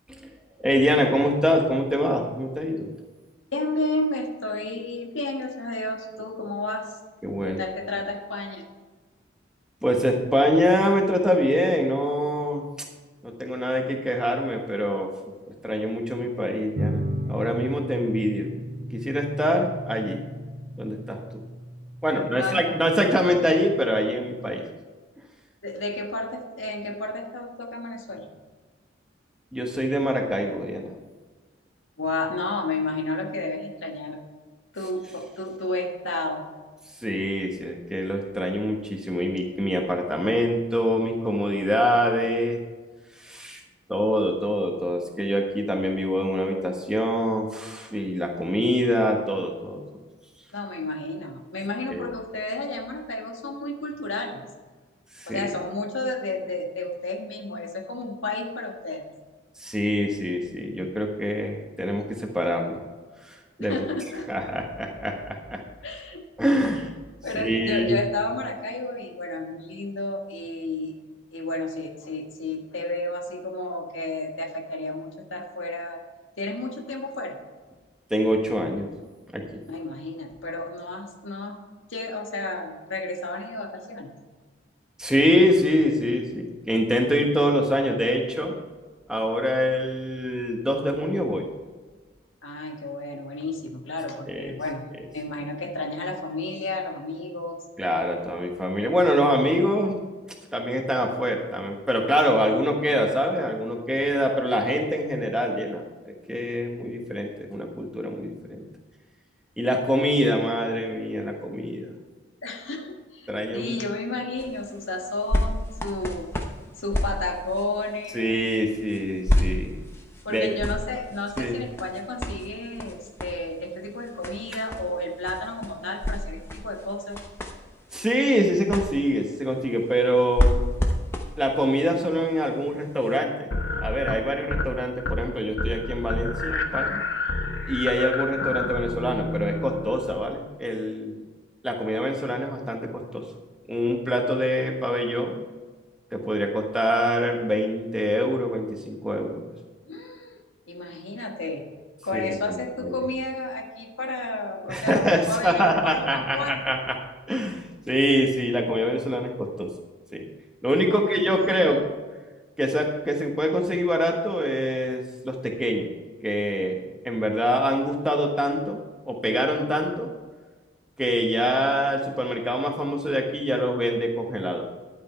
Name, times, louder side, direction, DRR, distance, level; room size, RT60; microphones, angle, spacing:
voice 1, 0.6-2.9 7.2-7.6 9.8-12.7 13.2-15.1 15.6-18.5 18.9-20.2 20.8-21.4 22.0-24.6 29.5-30.9 37.0-42.6 43.2-43.6 43.9-50.0 51.9-52.1 55.2-55.5 59.6-62.8 63.3-63.8 64.3-65.6 66.4-66.9 67.3-67.9 78.1-78.9 79.3-79.4 85.0-88.6 89.1-91.4 94.3-94.5 97.8-100.0 100.5-108.7 109.6-111.9 113.3-113.8 118.1-119.8 120.3-120.5 121.4-121.6 127.9-130.8 131.4-133.5 133.8-137.0 137.6-141.2 141.6-143.2 143.7-145.4 146.1-149.5 152.1-152.6 152.8-153.0 154.7-157.0 157.3-159.7 160.1-160.2 160.6-161.8 162.6-165.9 166.2-168.8 169.0-170.1 171.0-174.7, equal, 5° right, 1 dB, 1.4 m, -25 dB
voice 2, 3.5-6.9 7.4-8.7 22.1-22.6 25.6-28.3 32.0-34.2 34.7-36.5 50.5-54.4 55.3-59.1 63.6-64.4 65.8-66.3 67.2-70.9 71.3-76.0 76.4-77.4 79.7-81.6 81.9-84.1 92.4-97.6 112.4-116.3 116.8-118.3 120.2-127.2 149.9-150.4 150.7-151.7 152.0-156.8 160.9-161.8, left 2 dB, 90° left, 3 dB, 1.6 m, -31 dB
sound 1, 16.8-24.4, equal, 45° right, 1.1 m, -35 dB
sound 2, 114.4-133.2 133.8-133.9, left 1 dB, 15° left, 0.9 m, -31 dB
sound 3, 133.5-134.7 135.0-135.3 135.6-140.3, left 3 dB, 65° left, 1.0 m, -29 dB
11.5 x 8.9 x 4.5 m, 1.3 s
head